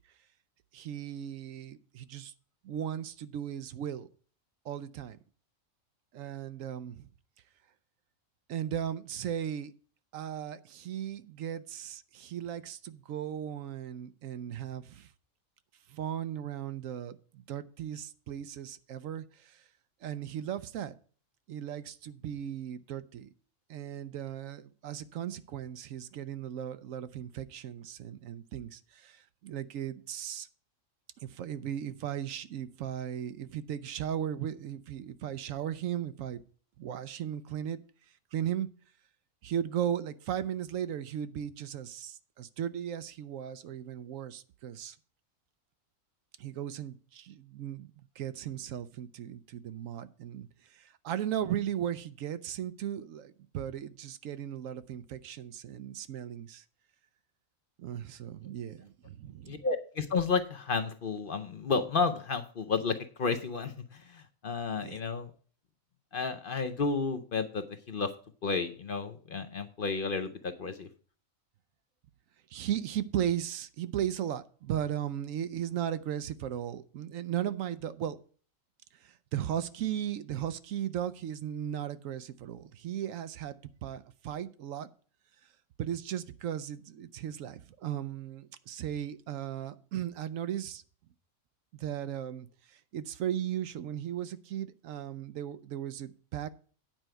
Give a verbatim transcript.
He he just wants to do his will all the time, and um, and um, say uh, he gets he likes to go on and have fun around the dirtiest places ever, and he loves that. He likes to be dirty, and uh, as a consequence, he's getting a lot, a lot of infections and, and things. Like it's if if he- if I sh- if I if he takes shower with if he, if I shower him, if I wash him and clean it clean him, he would go like five minutes later. He would be just as as dirty as he was, or even worse, because he goes and j- gets himself into into the mud. And I don't know really where he gets into, like, but it's just getting a lot of infections and smellings. Uh, so yeah. Yeah, it sounds like a handful. Um, well, not a handful, but like a crazy one. Uh, you know, I I do bet that he loves to play. You know, uh, and play a little bit aggressive. he he plays he plays a lot, but um he, he's not aggressive at all. N- none of my do- well, the husky the husky dog, he is not aggressive at all. He has had to pi- fight a lot, but it's just because it's it's his life. Um say uh I noticed that um it's very usual when he was a kid. Um there w- there was a pack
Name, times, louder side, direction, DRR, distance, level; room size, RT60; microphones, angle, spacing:
voice 1, 0.7-2.3 2.6-4.1 4.6-5.2 6.1-7.1 8.5-9.7 10.1-15.1 15.9-19.6 20.0-20.9 21.5-23.3 23.7-30.5 31.2-36.4 36.8-37.8 38.3-38.7 39.4-45.0 46.4-56.6 57.8-59.6 64.8-65.0 72.5-78.2 79.0-83.5 83.8-84.9 85.8-90.8 91.7-96.5, right 10 dB, 75° right, 14 dB, 1.0 m, -36 dB
voice 2, 59.4-65.3 66.1-68.1 68.4-70.9, left 4 dB, 50° left, 8 dB, 0.8 m, -32 dB
9.0 x 4.6 x 7.6 m, 0.42 s
omnidirectional pair, 1.4 m